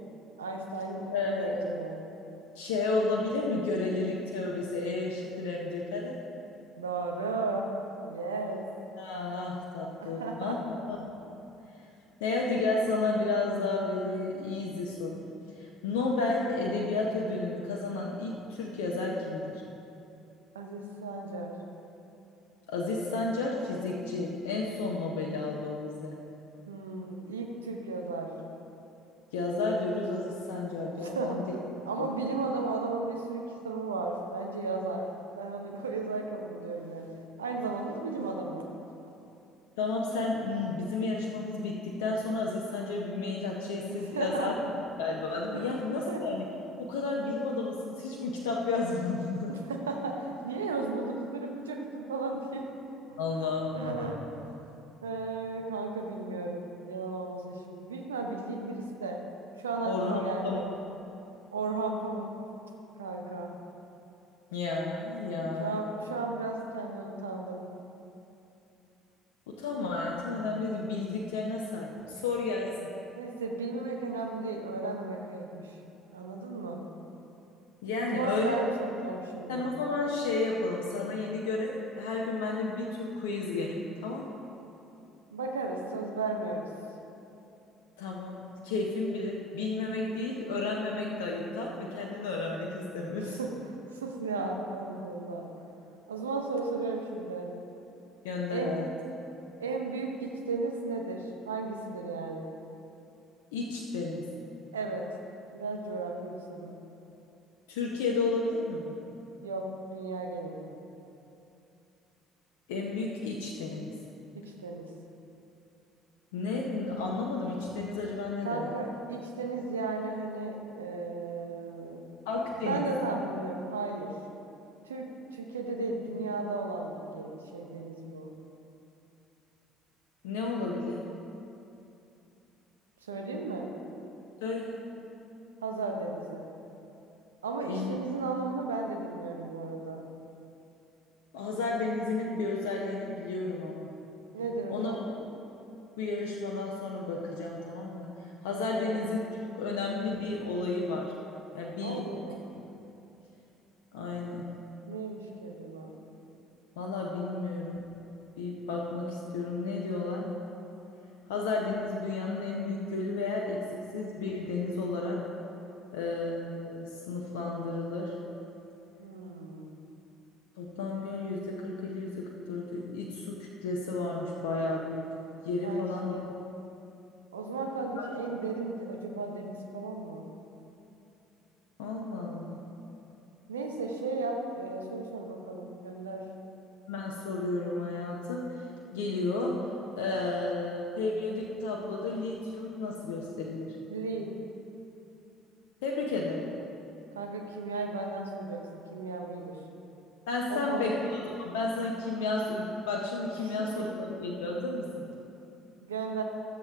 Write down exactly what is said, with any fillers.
Einstein Eee, şey olabilir mi? Görelilik teorisi E eşittir mc kare. Doğru. Yes. Ah tatlım. Ah. Ne hadi gel sana biraz daha böyle easy soru. Nobel Edebiyat Ödülünü kazanan ilk Türk yazar kimdir? Aziz Sancar. Aziz Sancar fizikçi. En son Nobel'i aldı o bize. Hmm, ilk Türk yazar. Yazar diyoruz Aziz Sancar. Ama bilim adamı adamın bir sürü kitabı var. Bence yazar. Ben onu koyacak diyorum yani. Aynı zamanda bilim adamı. Tamam sen bizim yarışmamız bittikten sonra Aziz Sancar'a bir mail atacaksınız yazar galiba. Ya nasıl yani? O kadar bilim adamısınız hiç mi kitap yazmadınız? Niye yazmadınız? Böyle çok falan diye. Allah'ım. Eee kanka bilmiyorum. Yalan olmasın şimdi. Büyük ihtimal bildiğim birisi de. Şu an aklıma geldi. Orhan Pamuk. Kanka. Ya ya. Şu an, şu an biraz kendimi utandım. Utanma hayatım. Önemli değil. Bildiklerine sahip. Sor gelsin. Neyse bilmemek önemli değil. Öğrenmemek önemli. Anladın mı? Yani öyle. Sen o zaman şey yapalım. Sana yeni göre her gün benimle bir tür quiz gelin. Tamam mı? Bakarız. Söz vermiyoruz. Tamam. Keyfim bilir. Bilmemek değil, öğrenmemek de ayıp. Tamam mı? Kendini öğrenmek istemiyorsun. Sus ya. O zaman soru soruyorum şimdi. Gönder. En, en büyük iç deniz nedir? Hangisidir yani? İç deniz. Evet. Ben coğrafyasın. Türkiye'de olabilir mi? Yok. Dünya geneli. En büyük iç deniz. İç deniz. Ne? Anlamadım. İç deniz acaba ne demek? İç deniz yani hani ee... Akdeniz. Ben de sanmıyorum. Hayır. Türk, Türkiye'de değil, dünyada olan bir şey deniz bu. Ne olabilir? Söyleyeyim mi? Söyle. Hazar Denizi. Ama iç denizin anlamını ben de bilmiyorum bu arada. Hazar Denizi'nin bir özelliğini biliyorum ama. Nedir? Ona bu yarışmadan sonra bakacağım, tamam mı? Hazar Denizi'nin çok önemli bir olayı var. Yani bir... Aynen. Neymiş ki acaba? Valla bilmiyorum. Bir bakmak istiyorum. Ne diyorlar? Hazar Denizi dünyanın en büyük gölü veya eksiksiz bir deniz olarak e, sınıflandırılır. Hmm. Toplam bir yüzde kırk iki, yüzde kırk dört iç su kütlesi varmış bayağı büyük. Yeri evet. Falan. O zaman kanka en derin acaba deniz falan mı? Allah Allah. Neyse şey yap, e, soru sor bakalım, gönder. Ben soruyorum hayatım. Geliyor. Ee, periyodik tabloda lityum nasıl gösterilir? Li. Tebrik ederim. Kanka kimyayı benden soracaksın. Kimya bilir. Ben sen bekliyordum. Ben sana kimya soruyorum. Bak şimdi kimya soruları geliyor. Hazır mısın? Gönder.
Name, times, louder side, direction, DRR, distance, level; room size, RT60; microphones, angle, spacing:
voice 1, 0.4-2.0 6.8-7.7 8.0-8.7 10.0-10.6 20.5-21.6 26.7-28.3 31.0-31.4 31.9-35.1 35.3-37.1 37.4-38.7 43.9-44.6 45.5-45.7 46.1-46.2 49.5-52.7 53.4-54.2 55.0-59.2 59.6-60.7 61.5-62.3 63.0-63.5 65.6-67.6 73.2-75.7 76.1-76.9 78.0-79.7 85.3-86.7 93.2-93.5 93.9-95.5 96.1-97.5 98.5-98.8 99.6-102.5 104.7-105.1 105.5-106.8 109.4-110.7 114.4-114.9 118.4-122.0 122.6-124.1 124.8-128.3 133.1-133.7 135.6-136.5 137.4-140.0 144.3-145.0 148.6-149.0 151.8-152.4 154.9-155.9 169.0-169.8 175.6-176.2 177.3-180.3 183.5-186.2 193.9-194.3 197.1-199.6 200.5-201.0 203.4-203.9 205.8-206.2, right 3 dB, 85° right, 3 dB, 0.8 m, -35 dB
voice 2, 1.1-1.6 2.6-6.2 9.0-11.1 12.2-15.2 15.6-19.6 22.7-26.1 29.3-31.6 32.0-32.1 39.8-44.5 45.0-46.4 46.8-49.5 53.2-54.2 59.8-60.6 64.5-65.8 69.5-72.9 77.8-78.6 79.5-84.3 88.0-88.4 88.6-93.4 98.2-98.9 103.5-104.2 107.7-109.0 112.7-113.9 116.3-118.7 122.3-122.8 130.2-131.0 134.4-134.7 137.7-138.0 141.3-143.9 144.7-145.0 146.0-148.1 148.4-149.2 149.5-151.1 151.5-152.0 152.5-152.7 153.9-154.4 156.8-157.8 158.4-160.3 161.3-163.6 163.9-165.2 165.9-168.1 170.6-175.0 175.4-176.2 178.0-178.1 181.8-182.6 186.9-188.5 188.9-189.6 190.0-193.7 195.8-196.4 200.3-204.9, left 3 dB, 75° left, -1 dB, 0.7 m, -32 dB
12.5 x 7.5 x 3.5 m, 2.8 s
hypercardioid pair, 55°, 0 cm